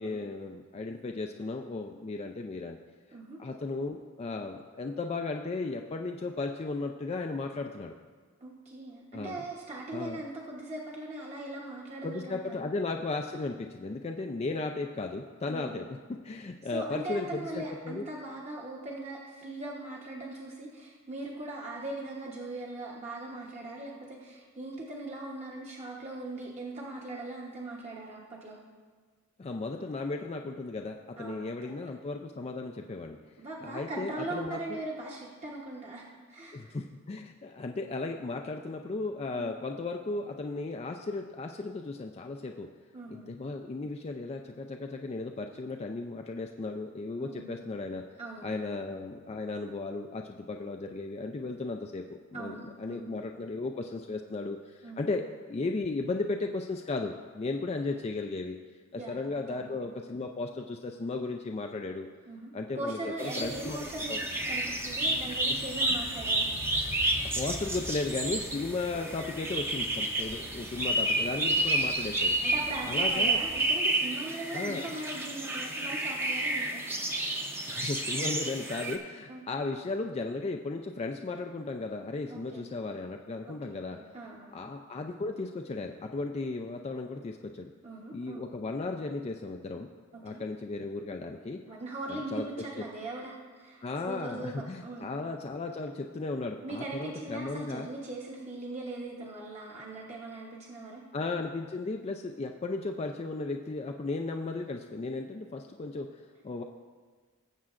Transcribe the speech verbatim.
ఆహ్, ఐడెంటిఫై చేసుకున్నాం. ఓహ్! మీరంటే మీరే అని. హుహు. అతను ఆహ్, ఎంత బాగా అంటే ఎప్పటినుంచో పరిచయం ఉన్నట్టుగా ఆయన మాట్లాడుతున్నాడు. ఓకే. ఆ! అంటే ఆ! స్టార్టింగ్ అయినంత కొద్ది సేపట్లోనే అలా ఎలా కొద్దిసేపట్లో మాట్లాడగలిగారంటారు? అదే నాకు ఆశ్చర్యం అనిపించింది. ఎందుకంటే నేను ఆ టైప్ కాదు. తను ఆ హ్మ్. టైప్. సో, ఆహ్, అంటే పరిచయమైన అతను మరి కొద్దిసేపట్లోనే అంత బాగా ఓపెన్‌గా, ఫ్రీగా మాట్లాడడం చూసి మీరు కూడా అదే విధంగా జోవియల్‌గా బాగా మాట్లాడారా? లేకపోతే ఏంటి ఇతను ఇలా ఉన్నారని షాక్‌లో ఉండి ఎంత మాట్లాడాలో అంతే మాట్లాడారా అప్పట్లో? ఆ! మొదట నా మీటర్ నాకుంటుంది గదా! అతను ఏమడిగినా అవునవునులెండి. అంతవరకు సమాధానం చెప్పేవాడిని. అబ్బా! బా అయితే కంట్రోల్‌లో అతను ఉన్నారండి మాత్రం మీరు. బా స్ట్రిక్ట్ అనుకుంటా. అంటే అలాగే మాట్లాడుతున్నప్పుడు ఆహ్, కొంతవరకు అతన్ని ఆశ్చర్య ఆశ్చర్యంతో చూసాను చాలా సేపు. హుహు. ఇంత బా ఇన్ని విషయాలు ఇలా చక చక చక నేనేదో పరిచయం ఉన్నట్టు అన్నీ మాట్లాడేస్తున్నాడు. ఏవేవో చెప్పేస్తున్నాడాయన. ఆయన, అవునవును. ఆయన ఆయన అనుభవాలు, ఆ చుట్టుపక్కల జరిగేవి అంటే వెళ్తున్నంత సేపు. హ్మ్. అవునవును. అని హ్మ్. మాట్లాడుతున్నాడు. ఏవో క్వెషన్స్ వేస్తున్నాడు. హ్మ్. అంటే ఏవి ఇబ్బంది పెట్టే క్వెషన్స్ కాదు. నేను కూడా ఎంజాయ్ చేయగలిగేవి. ఆహ్, యాహ్! సడెన్‌గా దారిలో ఒక సినిమా పోస్టర్ చూస్తే ఆ సినిమా గురించి మాట్లాడాడు. హుహు. అంటే మనకి పోస్టర్ ఎప్పటికి ఫ్రెండ్స్ ఎలాంటి పోస్టర్ ఉన్నప్పుడు కనిపిచ్చింది? దాని గురించి ఏమేమి మాట్లాడారు? ఆ పోస్టర్ గుర్తులేదు గానీ, సినిమా టాపిక్ అయితే వచ్చింది. సం ఏదో ఈ సినిమా టాపిక్. దాని గురించి కూడా మాట్లాడేసాడు. అంటే అప్పుడు అలాగా ఆశ్చర్యపోయారా? ఇతనికి సినిమా మీద కూడా ఇంత ఆ! నాలెడ్జ్ ఉందా అన్నట్టు వాళ్ళు షాక్ అయ్యారా ఏంటి? సినిమా మీదని కాదు. ఆ! ఆ విషయాలు జనరల్‌గా ఎప్పటినుంచో ఫ్రెండ్స్ మాట్లాడుకుంటాం గదా! "అరేయ్! Cinema okay. చూసావా?" అని అన్నట్టుగా ఓకే. అనుకుంటాం గదా! ఆ! ఆ! ఆహ్, అది కూడా తీసుకొచ్చాడాయన. అటువంటి వాతావరణం కూడా తీసుకొచ్చాడు. హుహు. ఈ హ్మ్. ఒక 1 అవర్ జర్నీ చేసాం ఇద్దరం. ఓకే. అక్కడి నుంచి వేరే ఊరికెళ్ళడానికి. ఒక అవర్‌లో ఆహ్, ఇన్ని చాలా సేపు ముచ్చట్లా చెప్ దేవుడా! ఆ! సూపర్. సూపర్. హ్మ్. చాలా చాలా చాలా చెప్తూనే ఉన్నాడు. ఆ తర్వాత మీకనిపిచ్చిందా అసలు క్రమంగా జర్నీ చేసిన ఫీలింగే లేదు ఇతని వల్ల అన్నట్టేమన్నా అనిపిచ్చిందా మరి? ఆ! అనిపించింది. ప్లస్ ఎప్పటినుంచో పరిచయం ఉన్న వ్యక్తి అప్పుడు నేను నెమ్మదిగా కలిసిపోయాను. నేనేంటంటే ఫస్ట్ కొంచెం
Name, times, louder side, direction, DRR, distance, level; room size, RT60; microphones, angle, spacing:
voice 1, 0.0-2.8 3.4-7.9 9.1-9.4 9.9-10.2 12.0-18.1 29.4-33.2 33.6-34.8 36.5-42.7 43.1-48.0 48.4-55.2 55.5-58.6 58.9-62.1 62.5-64.2 65.3-65.4 65.9-66.0 67.4-72.4 72.9-73.4 74.5-74.9 77.7-84.0 84.5-87.7 88.1-89.9 90.2-91.6 92.1-92.5 93.8-97.9 101.1-106.6, left 3 dB, 30° left, 3 dB, 0.4 m, -35 dB
voice 2, 8.4-12.7 15.5-15.9 16.7-28.6 31.2-31.8 33.4-36.6 39.3-39.5 42.9-43.2 47.2-47.6 48.2-48.6 52.3-53.1 54.8-55.0 59.0-59.8 62.3-64.2 64.5-66.5 71.3-71.4 72.4-76.8 79.3-79.4 82.3-82.7 83.4-84.6 87.8-88.4 90.1-90.4 91.7-94.5 94.8-95.1 96.6-101.0, right 2 dB, 35° right, -3 dB, 1.0 m, -40 dB
sound 1, 63.2-79.0, right 1 dB, 10° right, 0.7 m, -30 dB
sound 2, 63.4-73.7, equal, 80° right, 1.3 m, -47 dB
18.5 x 7.5 x 2.5 m, 1.5 s
head